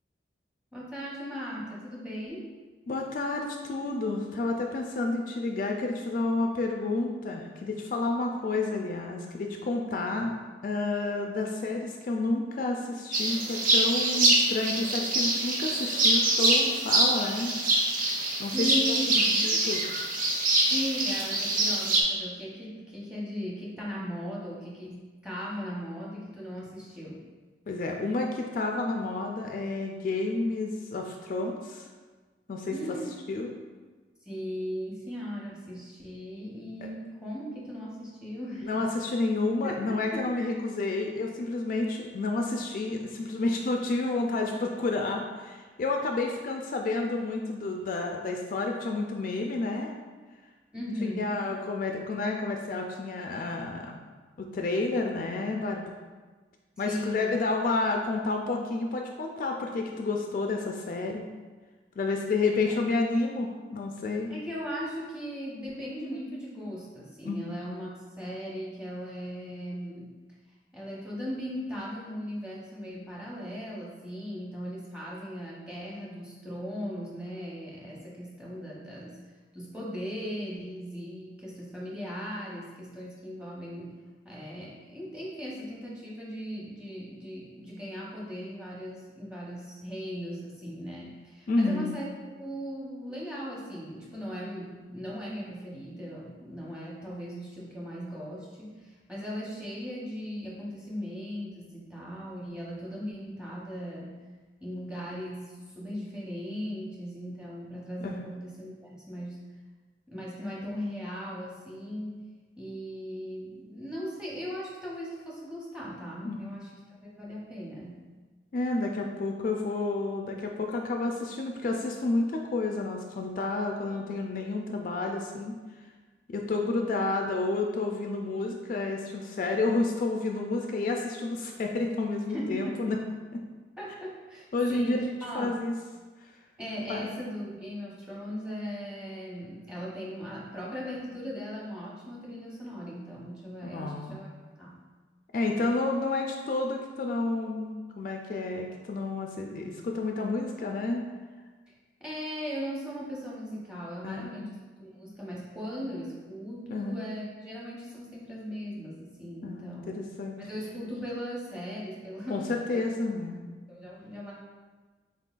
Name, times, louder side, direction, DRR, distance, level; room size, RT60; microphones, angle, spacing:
voice 1, 0.7-2.5 18.5-19.5 20.7-27.2 32.7-33.1 34.3-38.9 39.6-40.5 50.7-51.4 56.8-57.3 62.7-62.8 64.3-70.2 70.7-79.2 79.5-84.0 84.2-104.1 104.6-109.4 110.1-112.2 112.6-118.0 132.2-132.8 133.8-135.6 136.6-144.3 144.6-144.8 151.7-151.8 152.0-159.9 160.4-162.8 163.2-164.3, equal, 5° right, -6 dB, 0.8 m, -38 dB
voice 2, 2.9-10.3 10.6-17.5 18.4-18.7 19.4-19.8 27.7-31.9 32.5-33.0 33.3-33.5 38.6-49.9 51.0-54.0 54.4-55.8 56.8-61.2 62.0-64.3 67.2-67.5 91.5-91.9 108.0-108.2 116.2-116.7 118.5-125.5 126.3-133.0 133.3-133.4 134.5-135.7 136.9-137.1 143.7-144.2 145.3-151.1 154.0-154.5 156.7-157.0 159.4-160.4 162.3-163.5, left 3 dB, 50° left, 2 dB, 0.3 m, -30 dB
sound 1, 13.1-22.0, right 2 dB, 50° right, 0.5 m, -25 dB
4.2 x 3.7 x 2.4 m, 1.4 s
head